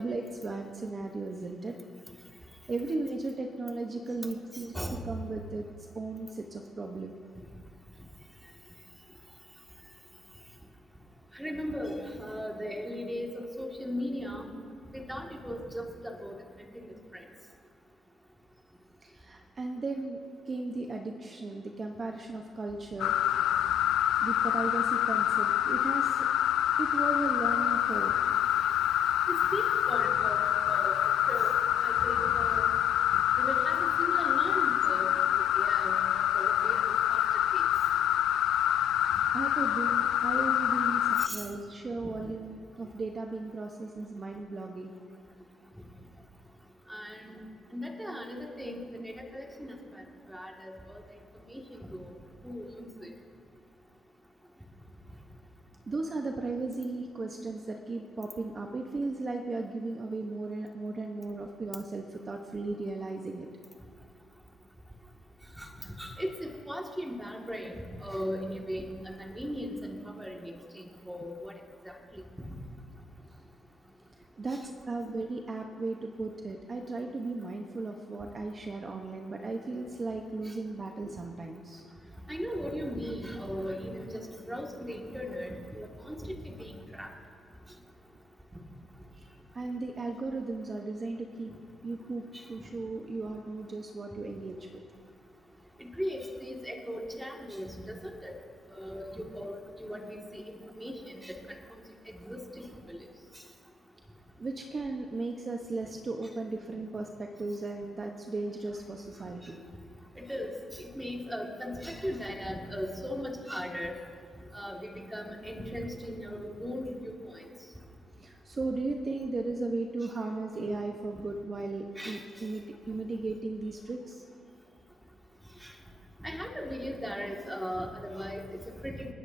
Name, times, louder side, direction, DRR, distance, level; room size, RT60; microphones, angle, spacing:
voice 1, 0.0-1.8 2.7-4.7 5.0-5.7 5.9-7.2 19.0-20.2 20.5-23.2 24.2-26.3 26.8-28.1 39.3-45.0 55.9-63.5 74.4-81.8 89.1-89.3 89.5-91.5 91.8-94.7 104.4-109.6 118.1-124.2, right 3 dB, 35° right, 3 dB, 0.9 m, -36 dB
voice 2, 11.3-14.5 14.9-17.2 29.3-31.0 31.3-31.6 31.8-32.7 33.1-35.1 35.4-36.0 36.3-37.2 37.5-37.6 41.2-41.4 46.9-47.4 47.7-50.0 50.3-51.0 51.4-52.2 52.4-53.1 65.6-71.5 71.8-72.5 74.5-74.6 82.3-87.1 92.3-92.5 95.8-98.3 98.7-103.0 109.4-109.5 110.2-113.9 114.5-117.4 122.0-122.5 125.6-125.7 126.2-129.1, equal, 5° right, 1 dB, 1.9 m, -38 dB
sound 1, 23.0-41.3, left 11 dB, 80° left, 0.3 m, -26 dB
29.0 x 9.7 x 2.7 m, 2.1 s
cardioid pair, 90°, 0 cm